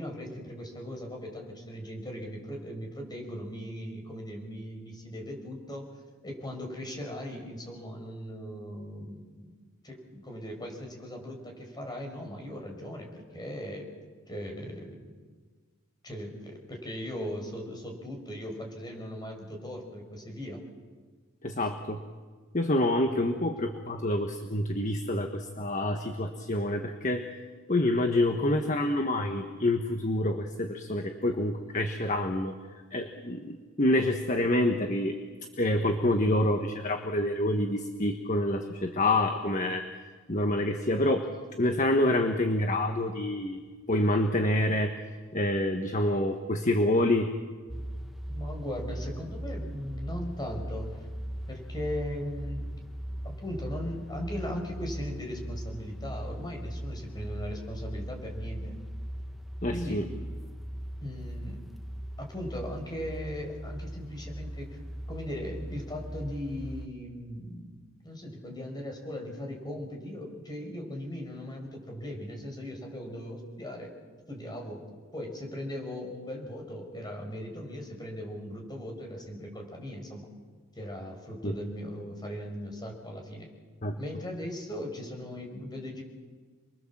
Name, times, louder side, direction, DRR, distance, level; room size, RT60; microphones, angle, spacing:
voice 1, 0.0-5.9 6.2-9.5 9.8-13.9 14.3-15.1 16.0-20.6 48.3-51.1 51.5-52.7 53.2-58.8 59.7-60.1 61.0-61.6 62.2-64.8 65.1-67.8 68.0-73.9 74.3-74.8 75.1-80.3 80.8-83.5 84.0-86.0, equal, 20° left, 2 dB, 5.6 m, -38 dB
voice 2, 21.4-22.0 22.5-27.2 27.7-32.5 32.9-35.2 35.6-39.9 40.3-41.3 41.6-43.6 43.9-44.9 45.3-47.3 59.6-60.0 81.4-81.5 83.8-84.0, left 1 dB, 40° left, 5 dB, 1.4 m, -27 dB
sound 1, 47.7-66.9, equal, ahead, 1.4 m, -39 dB
29.0 x 22.5 x 7.4 m, 1.5 s
head